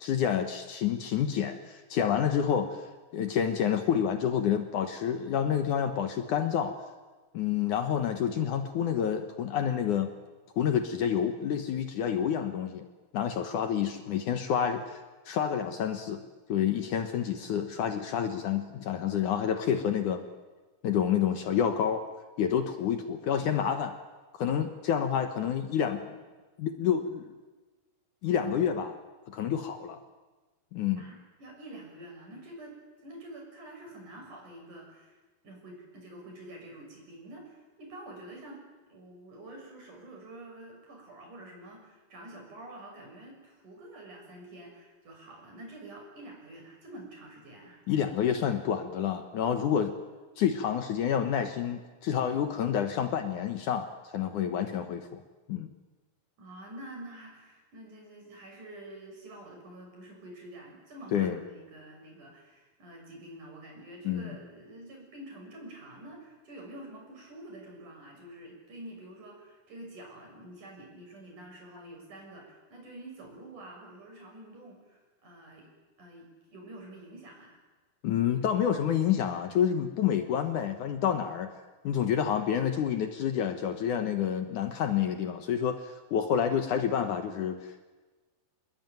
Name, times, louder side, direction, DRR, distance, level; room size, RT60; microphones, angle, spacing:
voice 1, 0.0-2.8 3.1-6.7 7.3-10.1 10.6-12.9 13.1-15.0 15.3-16.2 16.5-20.2 20.8-22.0 22.4-24.0 24.4-26.2 26.6-27.3 28.2-29.0 29.3-30.0 30.7-31.1 47.9-49.9 50.4-55.2 55.5-55.7 61.1-61.4 64.0-64.4 78.0-81.5 81.8-87.6, left 8 dB, 65° left, 7 dB, 2.5 m, -28 dB
voice 2, 31.0-32.7 33.0-35.2 35.4-38.6 38.9-47.8 56.4-75.7 76.0-77.6, right 1 dB, 55° right, 1 dB, 8.1 m, -47 dB
27.0 x 20.5 x 9.3 m, 1.2 s
omnidirectional pair, 4.3 m